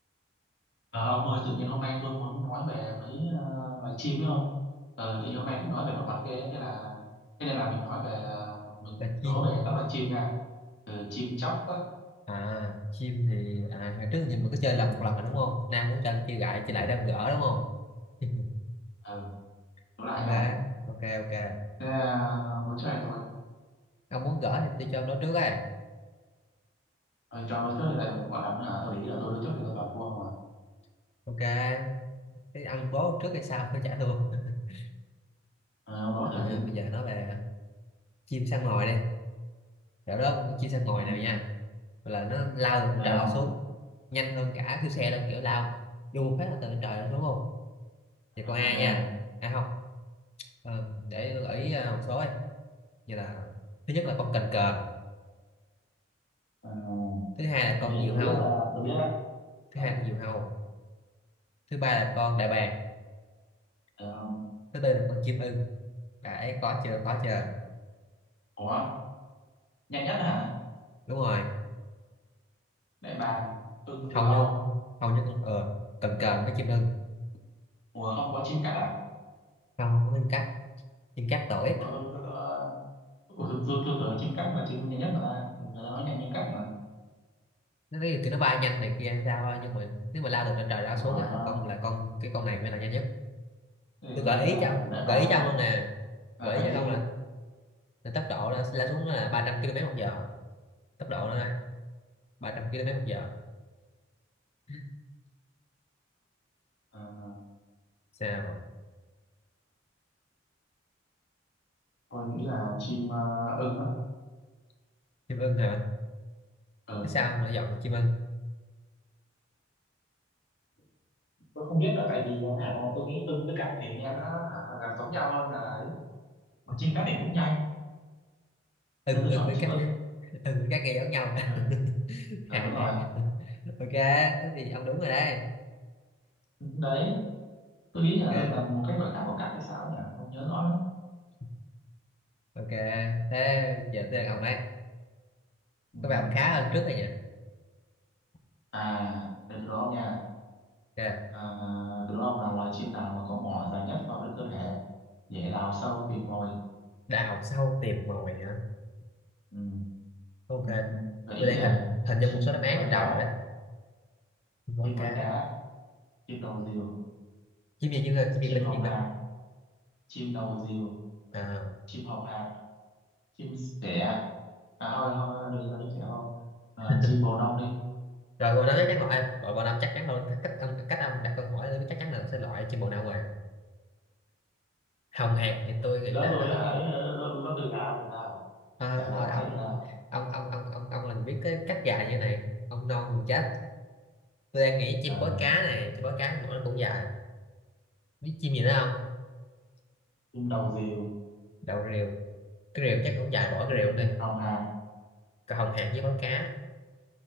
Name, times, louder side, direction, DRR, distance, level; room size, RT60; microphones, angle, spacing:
voice 1, 0.9-4.4 5.0-7.0 7.4-10.3 10.9-11.8 19.0-19.3 20.0-20.5 21.8-23.2 27.3-30.3 35.9-36.7 41.0-41.2 42.9-43.3 48.3-49.0 56.6-57.2 57.8-59.1 59.8-60.0 64.0-64.4 68.6-68.9 69.9-70.5 73.0-73.6 73.9-74.5 77.9-78.9 81.8-82.7 83.4-86.7 90.9-91.6 94.0-95.4 96.4-96.9 106.9-107.3 112.1-113.9 116.9-117.1 121.6-126.0 126.8-127.6 129.1-129.9 131.5-131.7 132.5-133.0 136.6-137.2 137.9-140.8 145.9-146.4 148.7-150.2 151.3-154.8 155.3-156.6 159.5-159.8 160.6-161.8 162.3-163.2 164.8-165.4 166.3-166.9 168.4-169.0 170.1-170.9 171.9-172.5 173.4-174.2 174.8-176.3 176.8-177.7 186.1-188.4 189.0-189.8 195.1-195.4 200.3-201.1 203.7-204.7, equal, 60° left, -5 dB, 2.0 m, -32 dB
voice 2, 9.0-9.6 12.3-17.6 18.2-18.5 20.2-21.6 24.1-25.6 31.3-32.0 32.3-34.8 36.4-37.4 38.3-39.1 40.1-41.4 42.1-43.5 44.1-45.7 46.1-47.4 48.4-49.0 49.4-49.7 50.6-52.4 53.1-53.5 53.9-54.9 57.4-58.5 59.7-60.5 61.7-62.7 64.7-65.6 66.2-67.5 71.1-71.5 74.1-74.7 75.0-75.7 76.0-76.9 79.8-80.4 81.2-81.9 87.9-93.1 94.2-95.9 96.4-97.0 98.0-100.3 101.1-101.5 102.4-103.3 104.7-104.9 108.2-108.6 115.3-115.9 117.0-118.1 129.1-129.7 130.4-135.5 138.3-138.6 142.6-144.6 146.0-147.1 151.0-151.2 157.1-158.6 160.5-160.9 161.4-163.3 164.7-165.3 167.8-169.0 171.3-171.7 176.9-177.1 178.4-183.3 185.1-186.8 188.8-189.7 190.1-192.5 192.7-193.5 194.5-197.1 198.2-199.0 201.7-202.2 202.7-204.1 205.5-206.5, left 2 dB, 35° left, 5 dB, 0.7 m, -29 dB
10.0 x 4.5 x 3.8 m, 1.3 s
head